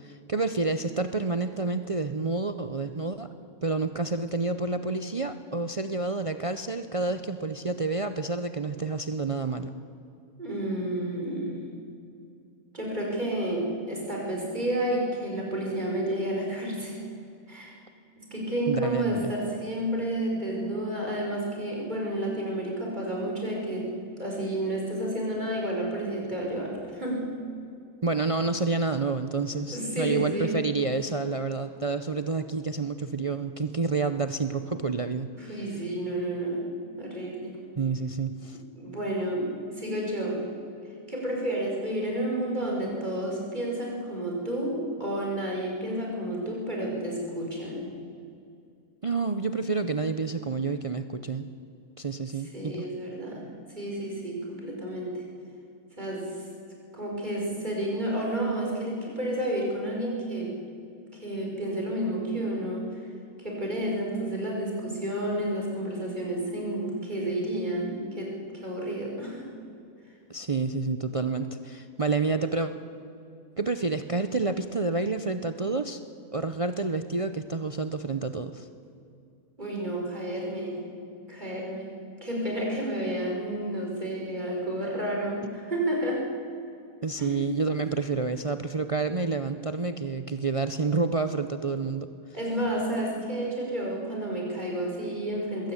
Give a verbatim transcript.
¿Qué prefieres, estar permanentemente desnudo o desnuda, pero nunca ser detenido por la policía, o ser llevado a la cárcel cada vez que un policía te vea a pesar de que no estés haciendo nada malo? Mm, yo creo que estar vestida y que la policía me lleve a la cárcel. Es que qué incómodo Dale, dale. estar siempre desnuda. Además que, bueno, en Latinoamérica pasa mucho de que así no estás haciendo nada, igual la policía te va a llevar. Bueno, no, no sería nada nuevo, entonces. No, yo Sí, igual sí. preferiría esa, la verdad. ta- Sobre todo aquí que hace mucho frío. ¿Quién querría andar sin ropa por la vida? Uy, sí, no, no, no. Horrible. Sí, sí, sí. Bueno, sigo yo. ¿Qué prefieres, vivir en un mundo donde todos piensan como tú o nadie piensa como tú, pero te escuchan? No, yo prefiero que nadie piense como yo y que me escuche. Sí, sí, sí. ¿Y Sí, es tú? verdad. Sí, sí, sí, completamente. O sea, es como que sería igno- o no, es que qué pereza vivir con alguien que, que piense lo mismo que uno. Qué pereza. Entonces las discusiones, las conversaciones, ¿en qué se irían? Qué, qué aburrido. Sí, sí, sí, totalmente. Vale, mira, te pregunto, ¿qué prefieres, caerte en la pista de baile frente a todos o rasgarte el vestido que estás usando frente a todos? Uy, no, caerme, caerme. Qué pena que me vean, no sé, algo raro. Sí, yo también prefiero esa, prefiero caerme y levantarme que, que quedar sin ropa frente a todo el mundo. Es más, ¿sabes qué he hecho yo cuando me caigo así enfrente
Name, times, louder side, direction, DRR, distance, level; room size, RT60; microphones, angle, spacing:
voice 1, 0.0-3.3 3.6-9.7 18.7-19.3 28.0-35.3 37.8-38.6 49.0-51.5 52.0-52.9 70.3-72.7 73.6-76.0 76.3-78.7 87.0-92.1, right 3 dB, 55° right, 9 dB, 0.3 m, -29 dB
voice 2, 10.4-11.7 12.7-17.0 17.5-17.9 18.2-23.9 24.2-27.4 29.7-30.5 35.3-36.7 37.0-37.6 38.5-40.5 40.8-47.9 52.4-53.5 53.7-55.2 56.0-56.5 56.9-60.6 61.1-63.1 63.4-69.5 79.6-80.8 81.3-81.9 82.2-86.3 87.2-87.4 92.3-95.7, right 1 dB, 30° right, -1 dB, 5.1 m, -31 dB
21.0 x 16.5 x 8.4 m, 2.5 s
omnidirectional pair, 1.6 m